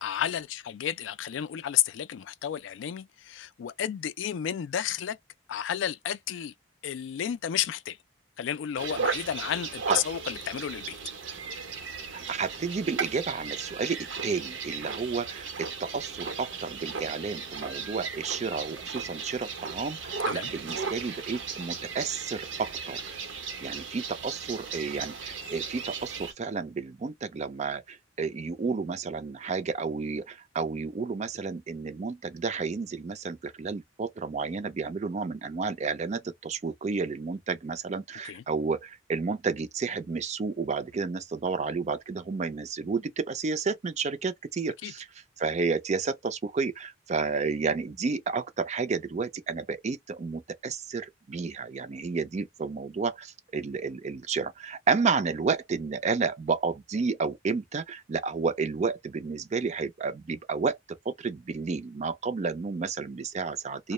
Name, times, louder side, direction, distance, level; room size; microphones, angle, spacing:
voice 1, 0.0-5.2 5.5-6.5 6.8-8.0 8.4-11.0 20.3-20.5 38.2-38.4 44.8-44.9, left 10 dB, 75° left, 0.3 m, -32 dB
Biophonic invasion Marsh frog Rhine river Switzerland, 8.8-26.3, right 5 dB, 90° right, 0.8 m, -36 dB
voice 2, 12.1-23.0 23.6-45.1 45.4-63.9, right 4 dB, 35° right, 0.4 m, -31 dB
2.2 x 2.0 x 3.0 m
head